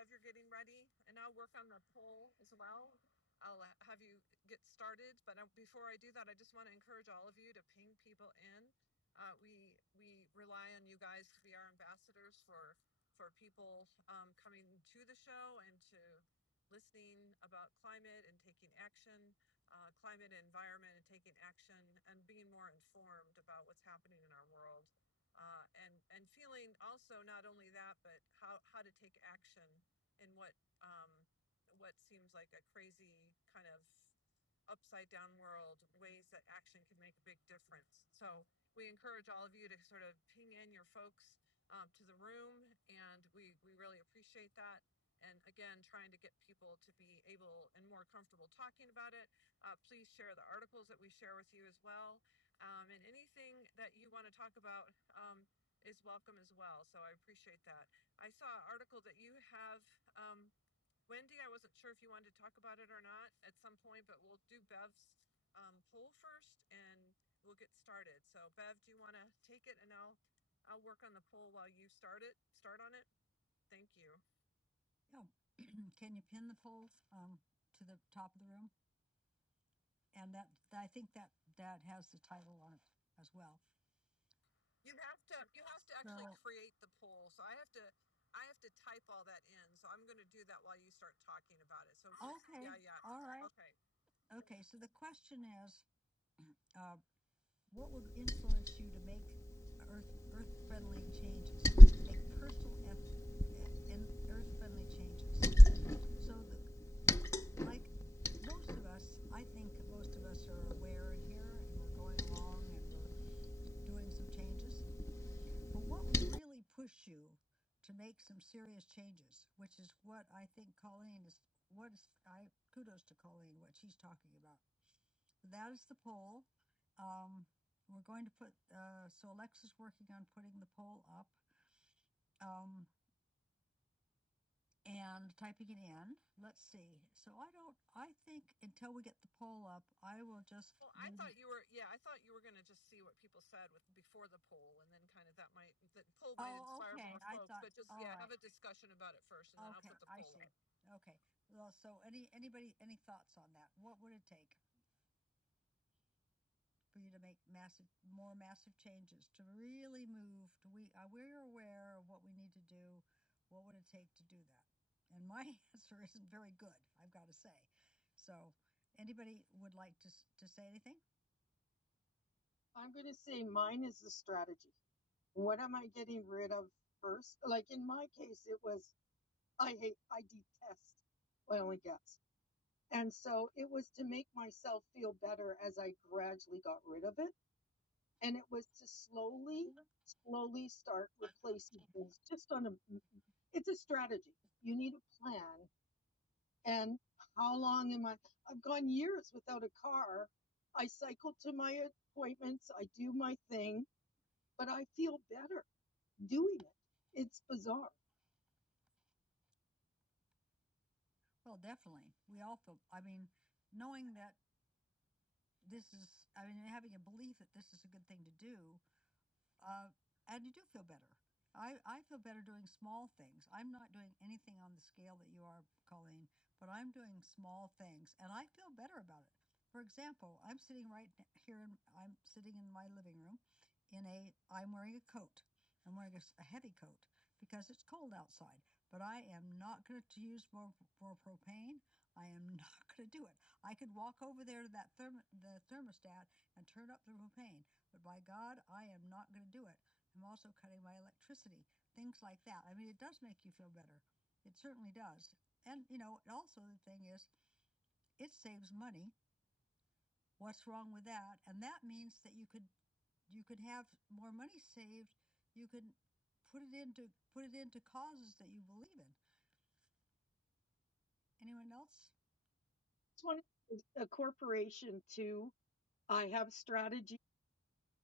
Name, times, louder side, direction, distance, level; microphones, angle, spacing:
voice 1, 0.0-3.0 3.4-8.7 9.1-12.7 13.2-16.2 16.7-19.3 19.7-24.9 25.3-29.8 30.2-30.5 30.8-31.3 31.7-33.9 34.7-38.5 38.7-41.4 41.7-44.8 45.2-55.5 55.8-60.5 61.1-65.1 65.5-67.1 67.4-70.2 70.6-72.3 72.6-73.0 73.7-74.2 84.8-87.9 88.3-93.7 140.8-150.5, left 4 dB, 65° left, 6.8 m, -57 dB
voice 2, 75.6-77.4 77.7-78.7 80.1-81.3 81.6-82.9 83.2-83.6 86.0-86.4 92.2-92.8 93.0-93.5 94.3-95.8 96.4-97.0 97.7-99.3 99.8-101.7 102.0-103.0 103.5-106.6 107.6-107.8 108.4-113.5 113.8-114.8 115.4-117.4 117.8-121.4 121.7-124.6 125.4-126.5 127.0-127.5 127.9-131.3 131.5-131.9 132.4-132.9 134.8-141.3 146.4-147.6 147.9-148.3 149.6-150.5 150.8-151.2 151.5-154.5 156.9-163.0 163.5-164.6 165.1-168.5 168.9-171.0 189.6-189.9 191.2-191.9 211.4-213.3 213.7-214.3 215.6-218.8 219.6-219.9 220.3-221.1 221.5-226.3 226.6-229.3 229.7-235.3 235.8-240.7 241.0-247.7 247.9-249.8 250.1-251.6 251.9-254.0 254.4-255.4 255.6-257.3 258.2-259.1 260.4-262.7 263.3-265.1 265.5-265.9 266.4-269.4 271.4-272.1, equal, 5° right, 6.7 m, -57 dB
Liquid, 97.8-116.4, equal, 15° left, 1.0 m, -34 dB
voice 3, 172.7-174.6 175.4-176.7 177.0-178.8 179.6-180.8 181.5-182.2 182.9-187.3 188.2-189.7 190.3-193.0 193.5-194.2 194.6-195.7 196.6-197.0 197.4-198.2 198.5-200.3 200.7-203.8 204.6-205.6 206.2-206.7 207.1-207.9 273.2-273.4 273.7-275.5 276.1-277.2, left 2 dB, 35° left, 2.5 m, -43 dB
head